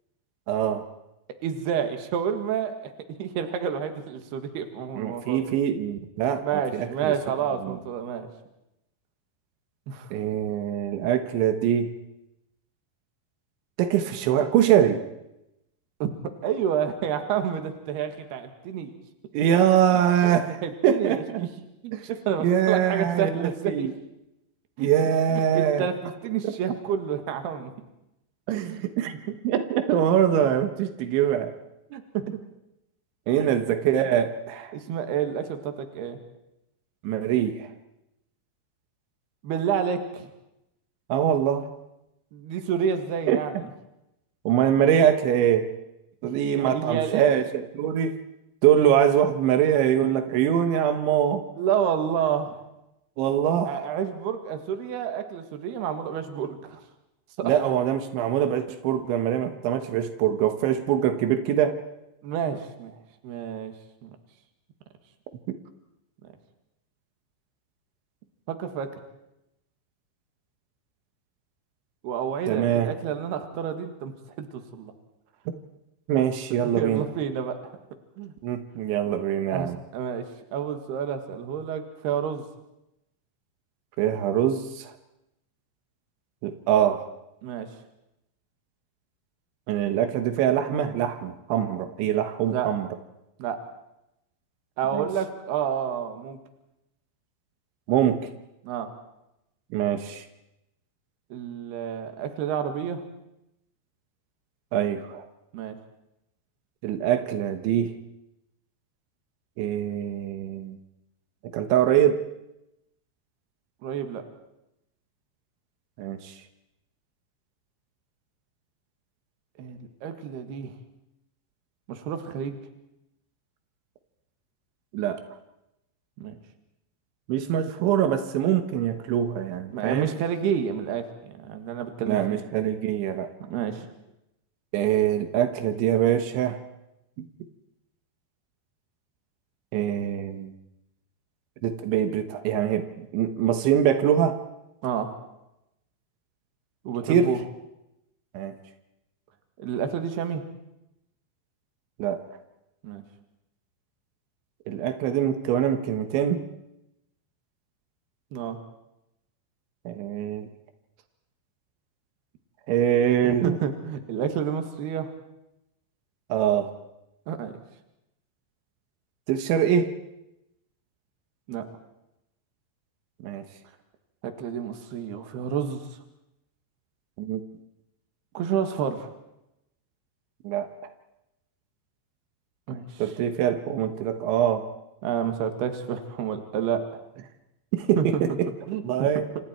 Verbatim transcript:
اه. ازاي الشاورما هي الحاجه الوحيده السعوديه في عموم مم، الموضوع في ده؟ في لا، في ماشي اكل ماشي خلاص انت سوري. ماشي. إيه الاكله دي تاكل في الشوارع؟ كشري. ايوه يا عم، ده انت يا اخي تعبتني. يا تعبتني يا اخي. شوف انا بختار لك حاجه يا سهله ازاي. لطيف. انت يا نفذتني الشام كله يا عم. برضه ما عرفتش تجيبها. هنا الذكاء. اسمها ايه الاكله بتاعتك ايه؟ مريح. بالله عليك. اه والله. دي سوريا ازاي يعني؟ امال الماريه اكل ايه؟ تلاقيه مطعم هي شاشه سوري، تقول له عايز واحد ماريه يقول لك عيوني يا عمو. لا والله. والله. ع- عيش برجر سوريا، اكله سوريه معموله بعيش برجر. لا، صح. هو ده مش معموله بعيش برجر، الماريه ما بتتعملش بعيش برجر، وفي عيش برجر كبير كده. ماشي ماشي ماشي ماشي ماشي ماشي. فكر في اكل. واوعدك تمام. الاكله اللي انا اختارها دي انت مستحيل توصل لها. ماشي يلا يلا بينا. بينا بقى. مم، يلا بينا يا أس... عم. ماشي، اول سؤال هسأله لك فيها رز. فيها رز. اه. ماشي. الأكلة دي فيها لحمة، لحمة حمرا، هي لحوم لا حمرا. لا. اقول لك ماشي. اه اه آه، ممكن. ممكن. اه. ماشي. الاكله دي عربيه. أيوه. ماشي. الأكلة دي إيه... أكلتها قريب؟ قريب لا. ماشي. الاكله دي مشهوره في الخليج. لا، ماشي. مش مشهورة بس ممكن ياكلوها، يعني ما- مش فاهم. خارجيه من الاخر يعني، ده انا بتكلم لا مش فيه. خليجية لا. ماشي. إيه الأكلة دي يا باشا؟ إيه... بت... بت... يعني المصريين بياكلوها اه كتير. وبيحبوه. ماشي. الاكله دي شامي. لا. ماشي. الأكلة دي متكونة من كلمتين. اه. حلو. حلو. الاكله دي مصريه. اه. ماشي. الشرقي. لا. ماشي. الاكله دي مصريه وفيها رز. كشري اصفر. لا. ماشي. قلت لي فيها لحوم قلت لك اه. انا ما سالتكش في الحمل لا. والله.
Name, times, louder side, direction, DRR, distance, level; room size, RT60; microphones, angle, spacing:
voice 1, 0.5-0.9 5.0-7.1 7.6-7.8 10.1-11.9 13.8-15.0 19.3-20.5 20.8-21.5 21.9-22.1 22.4-23.9 24.8-25.9 26.4-26.5 28.5-29.1 29.5-31.5 33.3-34.7 37.0-37.7 41.1-41.7 43.3-43.4 44.5-45.7 46.2-48.2 48.6-51.5 53.2-53.8 57.4-61.8 72.5-72.9 76.1-77.0 78.4-79.8 84.0-84.9 86.4-87.1 89.7-92.9 94.9-95.1 97.9-98.3 99.7-100.3 104.7-105.3 106.8-107.9 109.6-110.8 111.5-112.2 116.0-116.4 124.9-125.4 127.3-130.1 132.1-133.3 134.7-136.6 139.7-140.5 141.6-144.4 147.1-147.3 148.3-148.6 152.0-152.2 154.7-156.4 159.9-160.5 162.7-163.6 166.3-166.7 169.3-169.9 173.2-173.5 177.2-177.4 180.5-180.7 183.0-184.7 187.7-188.1 188.4-188.5 188.8-189.3, right 10 dB, 90° right, 8 dB, 3.7 m, -23 dB
voice 2, 1.4-2.9 3.2-5.4 6.4-8.3 9.9-10.1 16.0-16.1 16.4-18.9 20.2-21.5 21.8-23.9 24.8-24.9 25.3-27.7 28.7-29.4 31.9-32.3 33.3-33.5 34.7-36.2 39.4-40.3 42.3-43.6 46.6-47.4 51.6-52.6 53.7-56.8 57.4-57.5 62.2-63.7 64.0-64.2 68.5-68.9 72.0-74.1 74.4-74.9 76.8-77.6 78.2-78.3 79.5-80.2 80.5-82.4 87.4-87.7 92.4-92.7 93.4-93.6 94.8-96.4 98.6-98.9 101.3-103.0 105.5-105.8 113.8-114.2 119.6-120.7 121.9-122.6 126.2-126.4 129.7-132.4 133.4-133.9 144.8-145.1 146.9-147.4 149.6-150.4 152.8-153.0 158.3-158.6 163.2-165.1 167.3-167.5 171.5-171.7 174.2-175.8 178.4-179.1 182.7-183.0 185.0-186.8 188.0-188.2 188.7-189.1, right 8 dB, 65° right, 7 dB, 3.7 m, -29 dB
28.0 x 27.5 x 4.5 m, 0.88 s
omnidirectional pair, 5.2 m